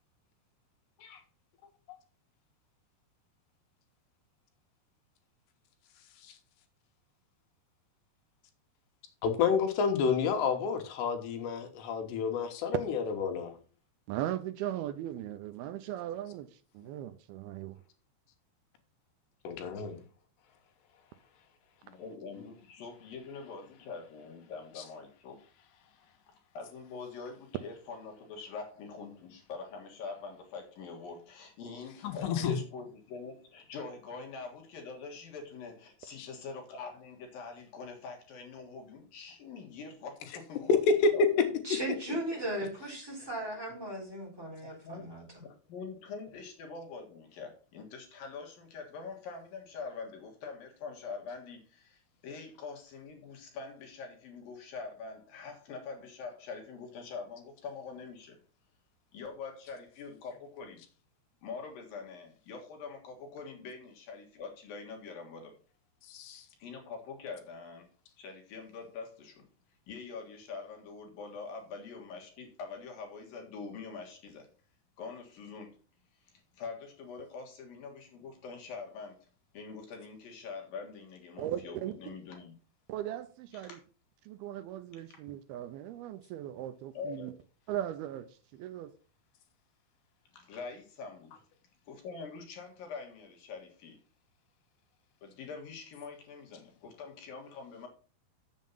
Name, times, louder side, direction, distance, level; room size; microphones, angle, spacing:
voice 1, 9.2-13.6 19.5-20.0 24.8-24.9 32.0-32.6 36.2-36.3 40.7-40.8 66.1-66.5, left 6 dB, 80° left, 3.3 m, -30 dB
voice 2, 14.1-17.8 81.4-82.1 82.9-83.8 84.2-87.3 87.7-88.9, right 12 dB, 80° right, 2.3 m, -38 dB
voice 3, 21.8-25.4 26.5-40.8 41.1-41.5 44.6-45.1 45.4-58.4 59.1-60.8 61.4-65.5 66.6-67.9 68.2-69.5 69.9-74.5 75.0-75.8 76.2-79.3 79.5-82.5 83.6-83.7 86.9-87.3 90.3-91.3 91.9-94.0 95.2-97.9, left 4 dB, 60° left, 3.1 m, -44 dB
voice 4, 41.7-44.8 45.0-45.2, right 1 dB, 5° right, 3.5 m, -37 dB
7.4 x 7.2 x 5.4 m
omnidirectional pair, 4.9 m